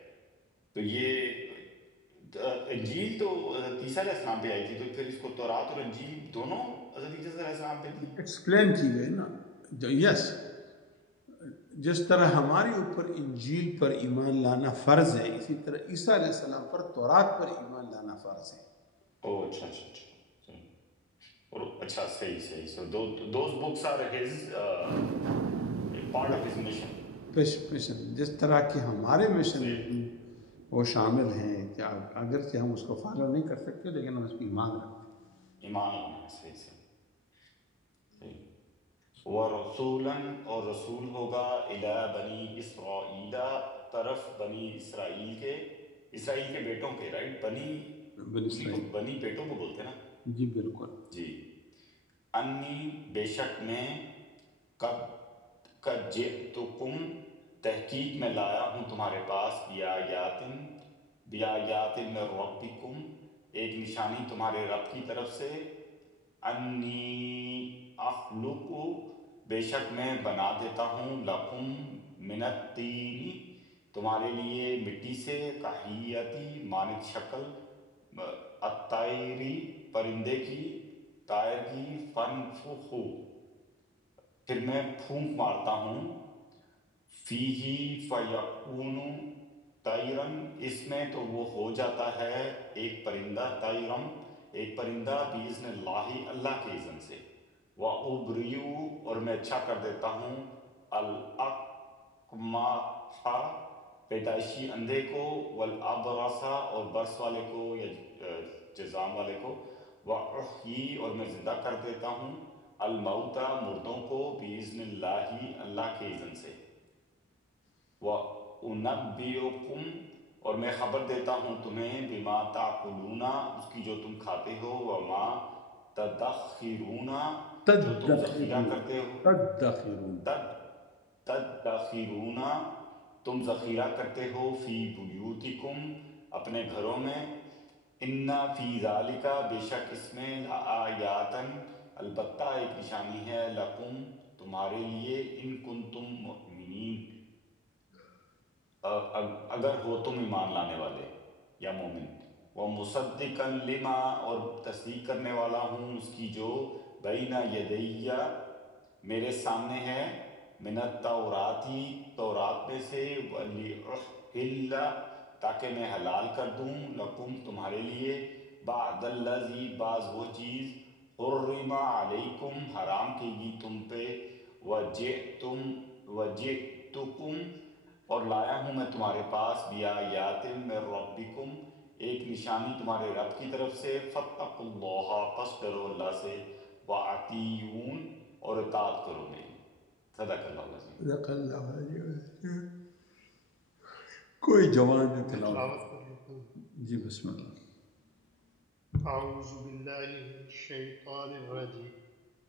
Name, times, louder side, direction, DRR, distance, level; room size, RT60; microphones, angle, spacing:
voice 1, 0.7-1.6 2.1-8.1 19.2-20.0 20.5-20.7 21.5-25.0 25.9-26.9 29.6-29.7 35.6-36.7 38.2-38.3 39.3-43.7 43.9-45.6 46.1-47.9 48.5-50.0 51.1-51.4 52.3-54.0 54.8-55.0 55.8-57.1 57.6-60.7 61.3-63.1 63.5-65.7 66.4-67.7 68.0-69.0 69.5-73.4 73.9-77.5 78.1-79.6 79.9-80.8 81.3-83.1 84.5-86.1 87.1-89.2 89.8-94.1 94.5-97.2 97.8-100.4 100.9-101.5 102.3-103.6 104.1-108.5 108.7-112.4 112.8-116.6 118.0-118.2 118.6-120.0 120.4-125.4 126.0-127.4 127.8-129.2 130.3-130.5 131.3-132.7 133.2-135.9 136.3-137.3 138.0-141.6 142.0-144.1 144.4-147.0 148.8-151.1 151.6-152.1 152.6-156.7 157.0-158.3 159.0-160.2 160.6-164.9 165.4-168.2 168.6-170.7 171.2-174.2 174.6-175.8 176.1-176.6 176.9-177.5 178.1-181.6 182.0-186.4 186.9-188.1 188.4-189.5 190.1-191.0 193.9-194.1, left 1 dB, 15° left, -1 dB, 1.7 m, -35 dB
voice 2, 8.3-9.3 9.7-10.3 11.4-18.4 26.3-26.4 27.3-30.1 30.7-33.6 33.8-34.8 48.2-48.8 50.3-50.7 127.7-128.7 129.2-130.2 191.0-192.6 193.8-195.6 196.7-197.5 198.9-199.0, left 3 dB, 70° left, 8 dB, 0.8 m, -28 dB
sound 1, 24.7-31.2 31.7-31.8, right 5 dB, 80° right, 0.5 m, -38 dB
voice 3, 195.2-196.5 196.9-197.1 199.0-201.9, right 1 dB, 15° right, 3 dB, 0.8 m, -40 dB
22.0 x 10.5 x 3.1 m, 1.5 s
head